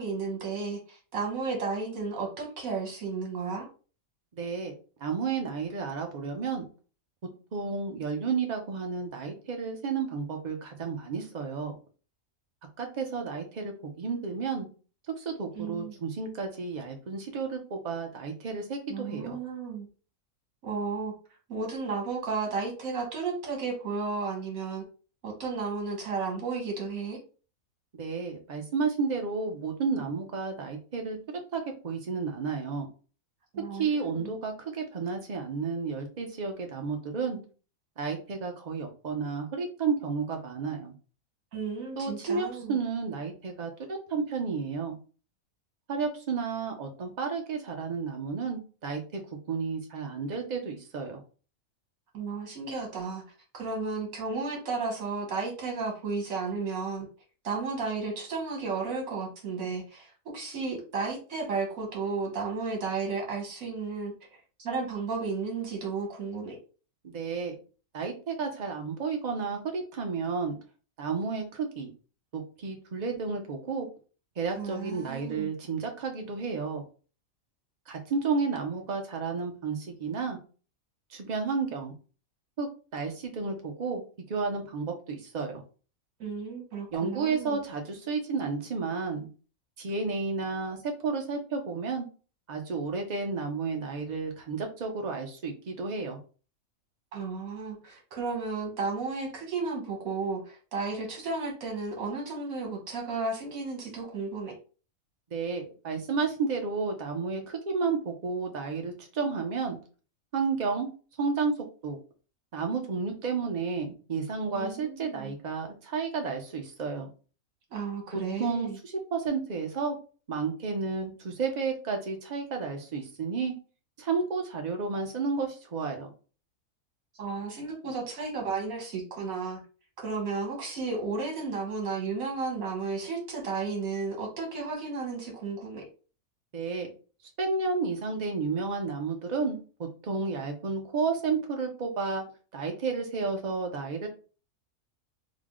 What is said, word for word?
있는데 나무의 나이는 어떻게 알 수 있는 거야? 네, 나무의 나이를 알아보려면 보통 연륜이라고 하는 나이테를 세는 방법을 가장 많이 써요. 바깥에서 나이테를 보기 힘들면 특수 도구로 음, 중심까지 얇은 시료를 뽑아 나이테를 세기도 해요. 아, 어, 모든 나무가 나이테가 뚜렷하게 보여? 아니면 어떤 나무는 잘 안 보이기도 해? 네, 말씀하신 대로 모든 나무가 나이테를 뚜렷하게 보이지는 않아요. 특히 어, 온도가 크게 변하지 않는 열대 지역의 나무들은 나이테가 거의 없거나 흐릿한 경우가 많아요. 음, 또 진짜? 침엽수는 나이테가 뚜렷한 편이에요. 화렵수나 어떤 빠르게 자라는 나무는 나이테 구분이 잘 안 될 때도 있어요. 아, 신기하다. 그러면 경우에 따라서 나이테가 보이지 않으면 나무 나이를 추정하기 어려울 것 같은데, 혹시 나이테 말고도 나무의 나이를 알 수 있는 다른 방법이 있는지도 궁금해. 네, 나이테가 잘 안 보이거나 흐릿하면 나무의 크기, 높이, 둘레 등을 보고 대략적인 아, 나이를 짐작하기도 해요. 같은 종의 나무가 자라는 방식이나 주변 환경, 흙, 날씨 등을 보고 비교하는 방법도 있어요. 음, 연구에서 그렇구나. 자주 쓰이진 않지만 디엔에이나 세포를 살펴보면 아주 오래된 나무의 나이를 간접적으로 알 수 있기도 해요. 아, 그러면 나무의 크기만 보고 나이를 추정할 때는 어느 정도의 오차가 생기는지도 궁금해. 네, 말씀하신 대로 나무의 크기만 보고 나이를 추정하면 환경, 성장 속도, 나무 종류 때문에 예상과 실제 음, 나이가 차이가 날 수 있어요. 아, 보통 그래. 수십 퍼센트에서 많게는 두세 배까지 차이가 날 수 있으니 참고 자료로만 쓰는 것이 좋아요. 아, 생각보다 차이가 많이 날 수 있구나. 그러면 혹시 오래된 나무나 유명한 나무의 실제 나이는 어떻게 확인하는지 궁금해. 네, 수백 년 이상 된 유명한 나무들은 보통 얇은 코어 샘플을 뽑아 나이테를 세어서 나이를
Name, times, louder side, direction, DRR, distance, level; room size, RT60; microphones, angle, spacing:
voice 1, 0.0-3.7 15.5-15.9 18.9-19.9 20.6-21.1 21.5-24.8 25.2-27.2 33.5-34.3 41.5-42.8 52.1-53.2 53.5-57.1 57.4-64.1 64.6-66.6 74.5-75.5 86.2-87.6 97.1-104.5 114.5-115.3 117.7-118.8 127.2-129.6 130.0-135.9, right 4 dB, 70° right, 1 dB, 1.6 m, -33 dB
voice 2, 4.4-4.7 5.0-6.6 7.5-11.8 12.8-14.7 15.2-19.4 28.0-31.2 31.5-32.9 33.7-37.4 38.0-40.9 42.0-45.0 45.9-49.2 49.5-51.2 67.0-67.5 67.9-70.6 71.0-71.9 72.3-73.9 74.4-76.8 77.9-80.4 81.1-81.9 82.6-82.7 82.9-84.0 84.3-85.6 86.9-89.3 89.8-92.1 92.5-96.2 105.3-109.8 110.3-110.9 111.2-111.5 111.8-112.0 112.5-117.1 118.1-120.0 120.3-123.5 124.0-126.1 136.5-136.9 137.4-139.6 140.0-142.2 142.5-144.1, right 4 dB, 35° right, 3 dB, 0.8 m, -32 dB
3.6 x 2.3 x 3.6 m, 0.36 s
omnidirectional pair, 1.5 m